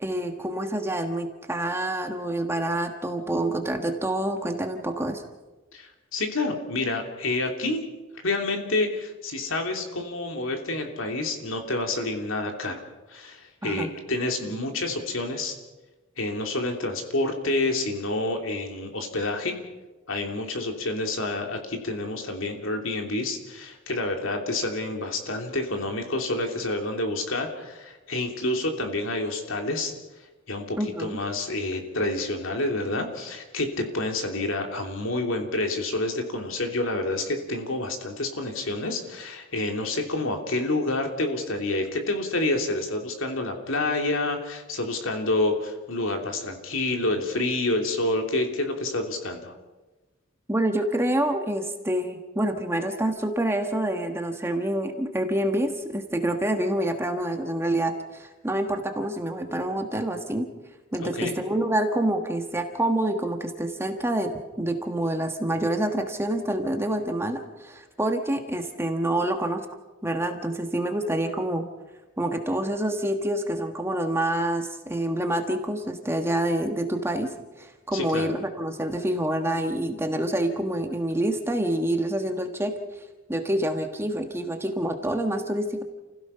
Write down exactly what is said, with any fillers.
Eh, ¿cómo es allá? ¿Es muy caro? ¿Es barato? ¿Puedo encontrar de todo? Cuéntame un poco de eso. Sí, claro. Mira, eh, aquí realmente si sabes cómo moverte en el país, no te va a salir nada caro. Ajá. Eh, tenés muchas opciones, eh, no solo en transporte, sino en hospedaje. Hay muchas opciones. ah, Aquí tenemos también Airbnbs que la verdad te salen bastante económicos, solo hay que saber dónde buscar. E incluso también hay hostales ya un poquito Ujú. más eh, tradicionales, ¿verdad? Que te pueden salir a, a muy buen precio. Solo es de conocer. Yo la verdad es que tengo bastantes conexiones. Eh, no sé cómo a qué lugar te gustaría ir. ¿Qué te gustaría hacer? ¿Estás buscando la playa? ¿Estás buscando un lugar más tranquilo, el frío, el sol? ¿Qué, qué es lo que estás buscando? Bueno, yo creo, este, bueno, primero está súper eso de, de los Airbnb, Airbnbs, este, creo que de fijo me iría para uno de esos, en realidad no me importa como si me voy para un hotel o así, mientras Ok. que esté en un lugar como que sea cómodo y como que esté cerca de, de como de las mayores atracciones tal vez de Guatemala, porque este, no lo conozco, ¿verdad? Entonces sí me gustaría como, como que todos esos sitios que son como los más eh, emblemáticos este, allá de, de tu país Sí, como irlos a claro. conocer de fijo, ¿verdad? Y, y tenerlos ahí como en, en mi lista y irles haciendo el check de, ok, ya fui aquí, fui aquí, fui aquí, como todos los más turísticos.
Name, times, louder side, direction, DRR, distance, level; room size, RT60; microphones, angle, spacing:
voice 1, 0.0-5.2 13.6-13.9 30.8-31.2 50.5-60.5 60.9-69.6 70.0-71.7 72.2-82.7 83.3-85.8, right 1 dB, 10° right, 5 dB, 1.4 m, -27 dB
voice 2, 5.7-7.8 8.2-12.8 13.1-15.6 16.2-19.5 20.1-29.9 30.5-49.5 61.0-61.3 77.9-78.3, left 2 dB, 70° left, 3 dB, 3.0 m, -28 dB
29.0 x 16.0 x 5.7 m, 1.2 s
head